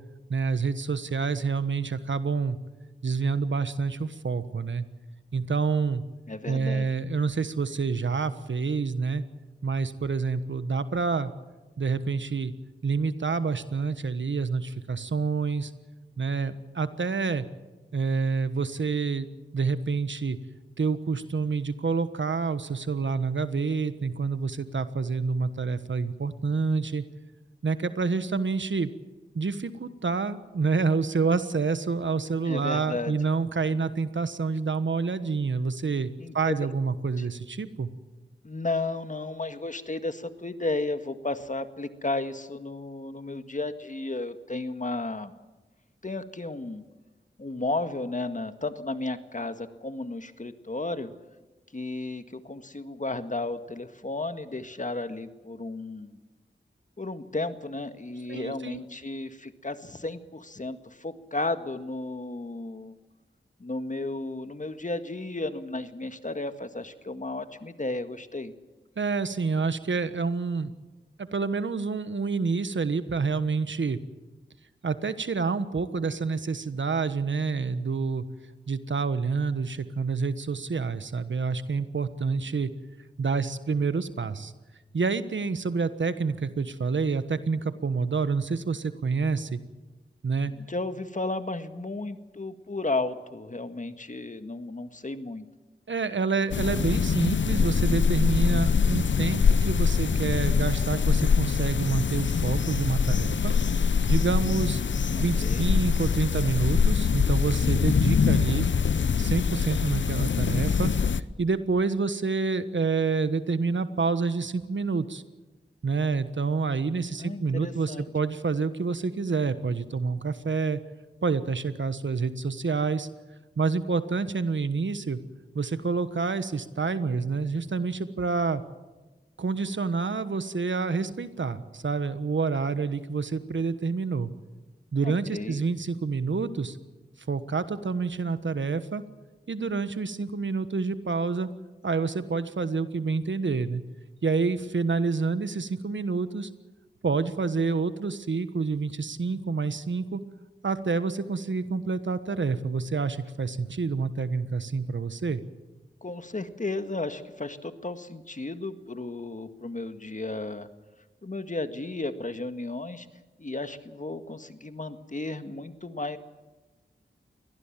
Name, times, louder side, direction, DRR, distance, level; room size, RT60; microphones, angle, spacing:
voice 1, 0.3-2.6 3.0-4.8 5.3-6.0 6.5-9.2 9.6-11.3 11.8-12.5 12.8-15.7 16.2-17.5 17.9-19.3 19.5-20.4 20.8-27.0 27.6-28.9 29.3-37.9 58.3-58.8 69.0-70.7 71.2-74.0 74.8-78.2 78.7-82.7 83.2-84.5 84.9-89.6 90.2-90.5 95.9-103.5 104.1-104.8 105.2-108.7 109.2-115.2 115.8-120.8 121.2-123.1 123.6-125.2 125.5-128.6 129.4-134.3 134.9-136.8 137.3-139.0 139.5-141.5 141.8-143.8 144.2-146.5 147.0-150.2 150.6-155.4, right 4 dB, 75° right, 12 dB, 1.3 m, -28 dB
voice 2, 6.3-6.9 32.5-33.1 36.2-36.5 37.2-37.3 38.4-45.3 46.0-46.8 47.4-51.1 51.7-56.2 57.0-62.9 63.6-68.5 90.6-95.4 105.1-105.7 117.1-118.1 135.0-135.6 156.0-160.7 161.2-163.1 163.4-166.2, left 2 dB, 40° left, 9 dB, 1.8 m, -33 dB
sound 1, 96.5-111.2, left 6 dB, 75° left, 0.7 m, -24 dB
23.0 x 18.5 x 7.4 m, 1.2 s
cardioid pair, 40°, 20 cm